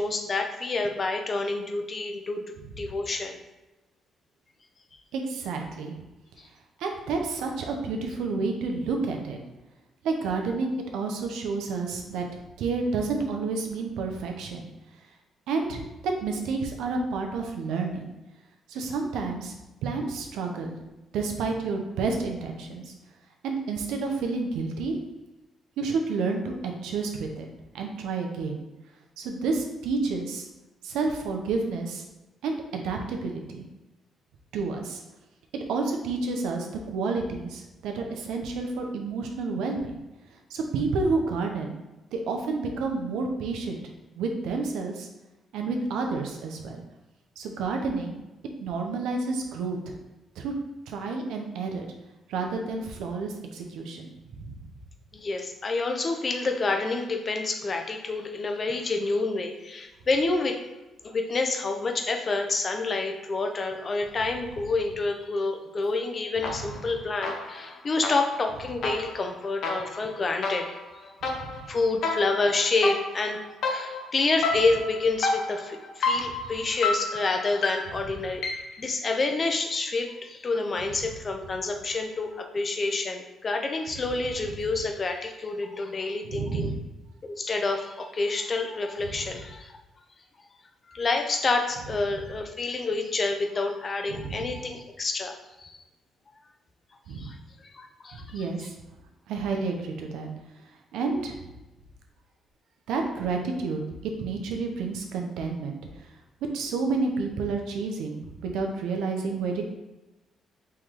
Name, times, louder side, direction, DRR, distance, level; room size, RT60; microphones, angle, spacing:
voice 1, 0.0-2.4 2.8-3.4 55.1-60.6 61.1-70.7 71.7-73.4 73.7-78.4 78.8-86.7 87.2-89.7 90.9-95.8 97.2-97.4 97.6-98.2, left 3 dB, 40° left, 5 dB, 0.7 m, -28 dB
voice 2, 5.1-6.0 6.8-9.4 10.0-12.3 12.6-14.7 15.5-15.8 16.2-18.1 18.7-20.8 21.1-22.8 23.4-24.9 25.8-27.5 27.7-28.6 29.2-30.5 30.8-32.0 32.4-33.6 34.5-35.0 35.5-39.9 40.5-41.8 42.1-43.8 44.2-45.1 45.5-46.8 47.4-48.2 48.6-49.9 50.4-50.5 50.9-51.9 52.3-54.1 54.4-54.5 66.5-66.7 71.3-71.7 78.0-78.1 86.3-86.9 89.0-89.2 94.1-94.5 97.1-97.3 98.1-98.7 99.3-100.3 100.9-101.4 102.9-103.8 104.2-105.8 106.5-109.6, right 4 dB, 85° right, 3 dB, 0.7 m, -30 dB
sound 1, 66.4-66.9 67.2-78.8, left 3 dB, 75° left, 0.8 m, -31 dB
4.5 x 3.1 x 3.7 m, 1.0 s
cardioid pair, 90°, 0 cm